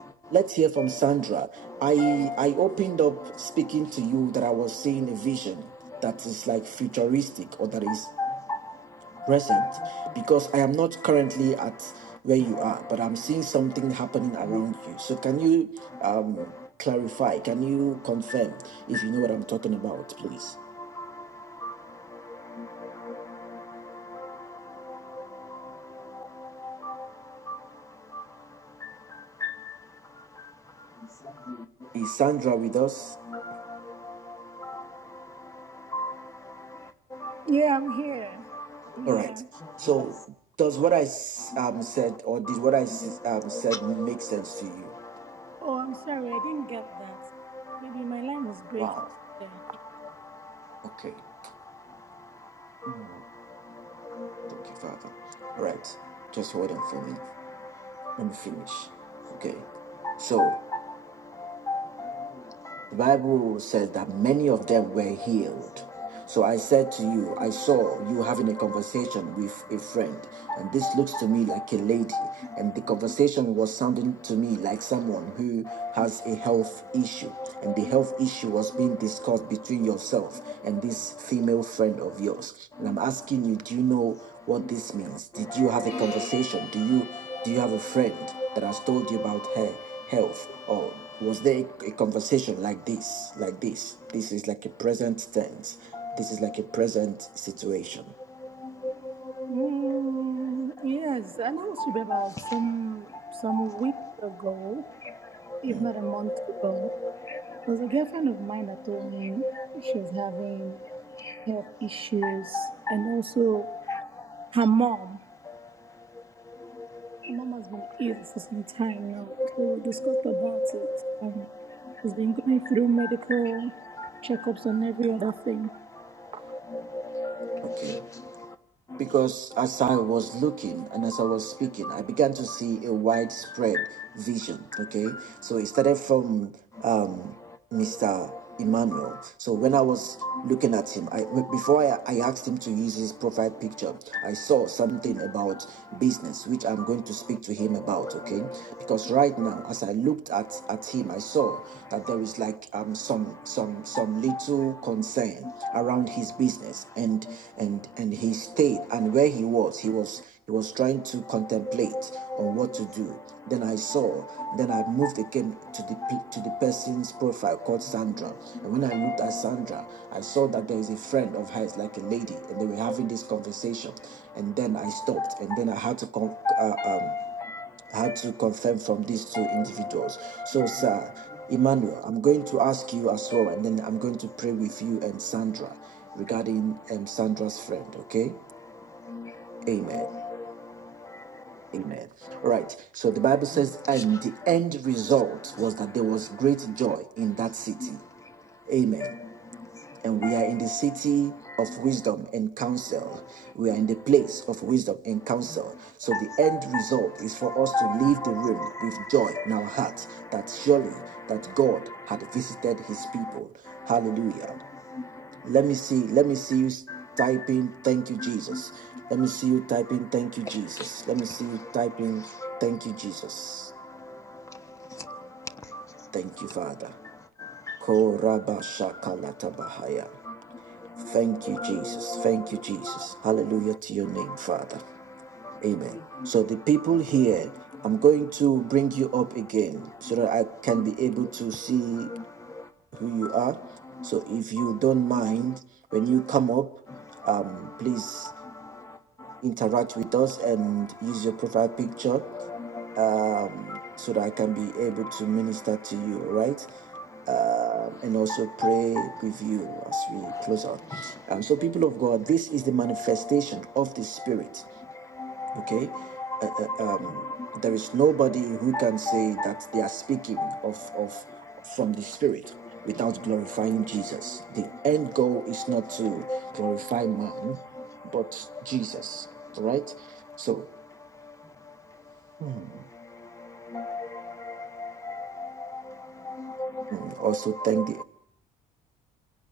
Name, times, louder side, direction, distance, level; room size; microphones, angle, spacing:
voice 1, 0.3-5.7 6.0-8.1 9.3-9.6 10.1-15.7 16.0-16.5 16.8-20.5 31.9-33.1 39.0-39.3 39.8-40.2 40.6-44.9 48.8-49.1 51.0-51.5 52.9-53.2 54.5-55.0 55.6-56.0 56.3-57.2 58.2-58.9 59.4-59.6 60.2-60.5 62.9-65.8 66.1-87.1 87.4-89.8 90.1-98.1 105.7-105.9 127.6-128.0 129.0-133.8 134.1-136.5 136.8-137.4 137.7-138.3 138.6-140.2 140.4-163.2 163.5-177.1 177.9-188.4 189.7-190.1 191.7-198.0 198.7-199.1 200.0-211.0 211.3-214.6 215.4-216.8 217.2-223.7 226.1-227.0 227.8-230.1 231.1-234.8 235.6-236.0 236.2-237.5 237.8-242.1 242.9-243.6 244.0-245.6 245.9-246.7 247.2-248.3 249.4-252.2 253.0-256.8 257.3-264.6 265.5-267.2 267.5-271.2 271.6-272.5 272.8-277.6 278.1-279.3 279.5-280.7 282.4-282.8 286.9-288.0, right 9 dB, 50° right, 0.9 m, -27 dB
voice 2, 2.0-2.4 8.2-8.3 9.2-9.7 10.0-10.1 11.1-11.2 12.6-12.7 14.5-14.6 18.9-19.0 21.6-21.7 26.8-26.9 29.4-29.5 35.9-36.1 42.5-42.6 46.3-46.5 56.8-56.9 60.4-60.6 61.7-62.3 64.7-64.8 70.8-71.0 72.1-72.3 75.8-75.9 77.7-77.8 78.8-78.9 85.6-86.0 96.0-96.2 101.8-102.6 106.7-106.8 109.4-109.5 112.2-112.9 113.9-114.0 119.6-119.7 120.0-120.7 123.0-123.1 127.2-127.3 129.9-130.0 131.1-131.3 131.8-131.9 133.7-133.9 138.9-139.0 140.2-140.4 141.5-141.7 144.1-144.2 151.4-151.6 155.6-155.7 162.4-162.5 164.4-164.9 166.0-166.6 169.0-169.4 175.2-175.3 176.5-177.4 178.1-178.2 179.3-179.9 180.6-180.7 183.3-183.4 189.9-190.3 199.0-199.1 200.2-200.7 206.1-206.2 206.5-206.8 207.6-208.7 209.4-209.5 231.6-231.8 232.2-232.3 240.7-240.8 244.6-244.7 252.3-252.4 258.6-259.0 259.9-260.5 262.9-263.4 266.8-266.9 268.7-269.5 270.4-270.5 276.3-276.4 283.8-284.0 284.8-284.9 287.7-287.8, left 3 dB, 20° left, 1.2 m, -30 dB
voice 3, 37.5-38.4 39.0-39.4 45.6-47.2 47.8-48.9 49.4-49.6 99.5-103.9 104.2-104.8 105.6-106.3 106.6-106.9 107.7-109.4 109.7-110.8 111.5-113.7 114.5-115.2 117.3-120.9 121.2-121.5 122.0-123.7 124.2-125.7 126.3-126.4, right 6 dB, 30° right, 1.3 m, -29 dB
Bowed string instrument, 85.9-91.7, left 6 dB, 45° left, 3.0 m, -43 dB
26.0 x 17.5 x 9.3 m
cardioid pair, 110°, 17 cm